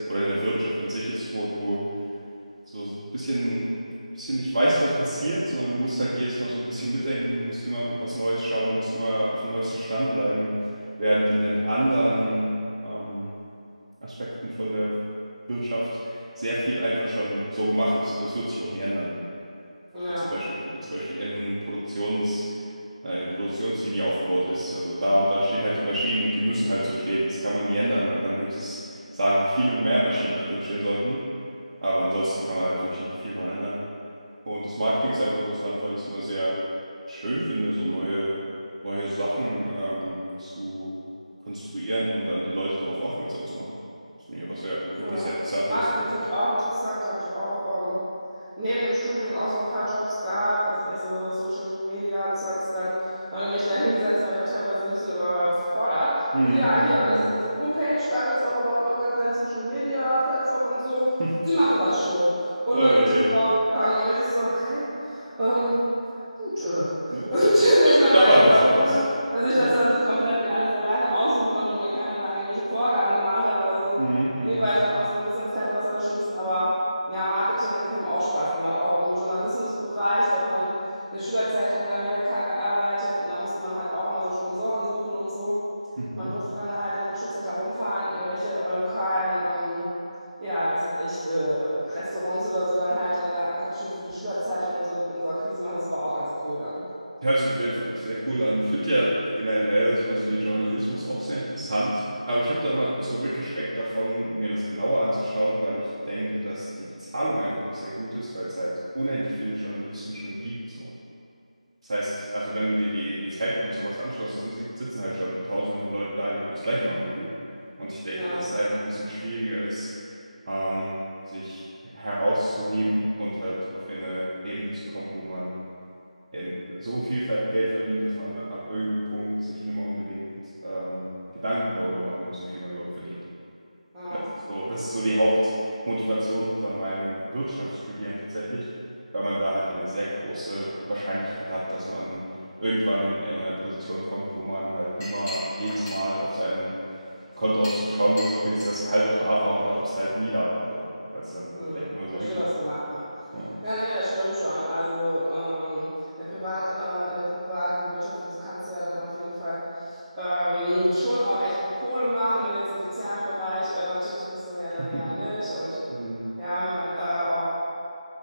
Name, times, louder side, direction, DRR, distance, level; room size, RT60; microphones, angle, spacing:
voice 1, 0.1-1.9 2.7-3.7 4.1-10.6 11.0-12.5 12.8-13.3 14.0-15.0 15.5-19.1 20.2-22.4 23.0-28.8 29.1-31.2 31.8-33.8 34.5-36.6 37.1-38.4 38.8-40.9 41.4-43.7 44.3-45.9 46.2-46.3 56.3-57.2 61.2-61.3 62.7-63.3 67.1-67.3 67.8-68.9 69.6-69.7 74.0-74.8 86.0-86.3 97.2-110.9 111.9-117.3 117.8-119.9 120.5-121.0 121.3-125.5 126.3-130.4 130.6-133.2 134.5-135.5 135.9-138.7 139.1-142.2 142.6-146.8 147.4-150.9 151.1-152.3 153.3-153.5 164.8-165.1 165.9-166.2, right 1 dB, 35° right, -9 dB, 0.9 m, -27 dB
voice 2, 19.9-20.4 45.0-45.3 45.7-48.0 48.6-65.9 66.3-69.0 69.3-74.0 74.4-76.7 77.1-80.7 81.1-85.6 86.2-89.9 90.4-96.8 118.1-118.4 133.9-134.2 151.5-153.0 153.6-155.9 156.2-165.8 166.4-167.4, equal, 10° right, -16 dB, 1.4 m, -26 dB
Chink clink, 144.5-149.9, equal, 20° left, 1.3 m, -41 dB
8.1 x 3.5 x 5.6 m, 2.5 s
figure-of-eight pair, 165°, 4 cm